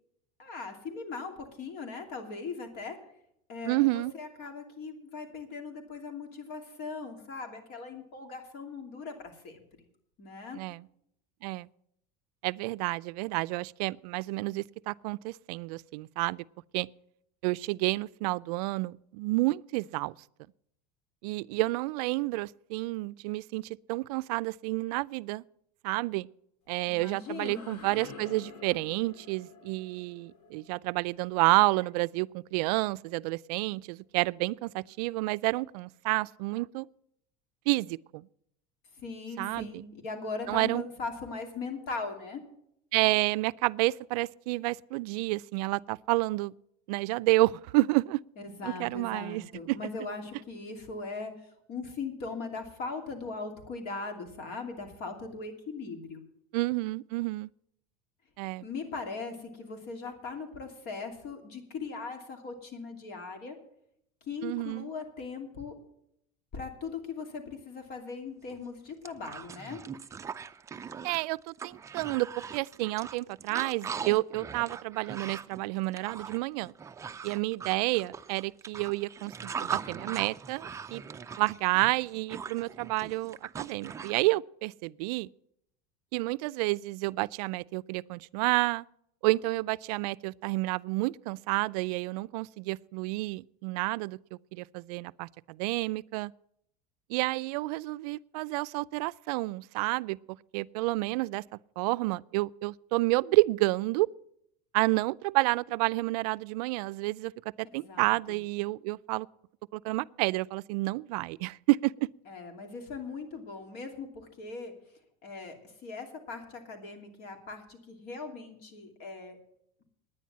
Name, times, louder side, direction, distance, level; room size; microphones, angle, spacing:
voice 1, 0.4-3.0 3.5-9.9 10.2-10.6 26.9-27.7 38.9-42.4 48.4-56.2 58.6-63.6 64.2-65.8 66.5-69.8 107.7-108.4 112.3-114.7 115.2-119.4, left 4 dB, 55° left, 2.7 m, -40 dB
voice 2, 3.7-4.1 10.5-10.8 11.4-11.7 12.4-16.4 16.7-16.9 17.4-20.1 21.2-25.4 25.8-26.3 26.7-36.9 37.7-38.3 39.4-39.7 40.5-40.8 42.9-46.5 46.9-48.2 48.6-49.4 49.7-49.8 56.5-57.5 58.4-58.6 64.4-64.9 71.0-76.7 77.2-81.0 81.4-85.3 86.1-88.9 89.2-94.2 94.5-96.3 97.1-101.4 101.8-104.1 104.7-107.3 107.6-109.3 109.7-111.9, right 21 dB, 75° right, 0.4 m, -30 dB
sound 1, 26.7-32.4, left 4 dB, 90° left, 2.2 m, -50 dB
sound 2, 68.5-68.6 68.9-84.2, right 6 dB, 15° right, 0.4 m, -40 dB
10.0 x 9.8 x 7.4 m
supercardioid pair, 130°, 20 cm